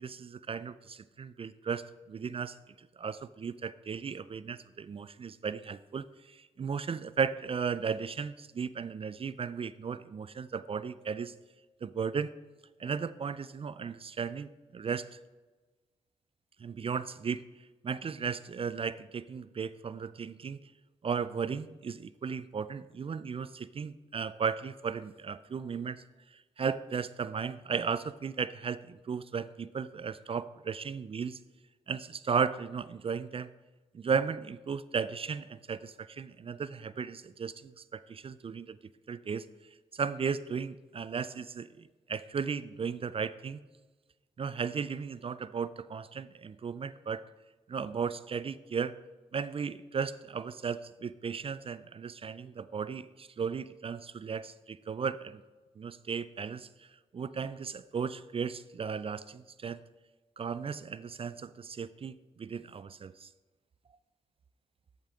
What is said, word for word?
This is the kind of discipline build trust within us. It is also believed that daily awareness of the emotion is very helpful. Emotions affect uh, digestion, sleep, and energy. When we ignore emotions, the body carries the burden. Another point is, you know, understanding rest and beyond sleep. Mental rest, uh, like taking a break from the thinking or worrying, is equally important. Even you know, sitting uh, quietly for a, a few minutes help rest the mind. I also feel that health improves when people uh, stop rushing meals and s- start, you know, enjoying them. Enjoyment improves digestion and satisfaction. Another habit is adjusting expectations during the difficult days. Some days doing uh, less is uh, actually doing the right thing. You know, healthy living is not about the constant improvement, but you know, about steady care. When we trust ourselves with patience and understanding, the body slowly learns to relax, recover, and you know, stay balanced. Over time, this approach creates the lasting strength, calmness, and the sense of the safety within ourselves.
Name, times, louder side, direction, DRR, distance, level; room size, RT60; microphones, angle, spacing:
voice 1, 0.0-11.3 11.8-12.3 12.8-15.1 16.6-17.4 17.8-20.6 21.0-26.0 26.6-31.4 31.9-33.5 33.9-38.8 39.1-39.5 39.9-43.6 44.4-47.2 47.7-48.9 49.3-55.4 55.8-56.7 57.1-59.8 60.4-63.3, right 6 dB, 40° right, 16 dB, 0.4 m, -35 dB
13.5 x 5.3 x 3.6 m, 1.3 s
supercardioid pair, 50°, 14 cm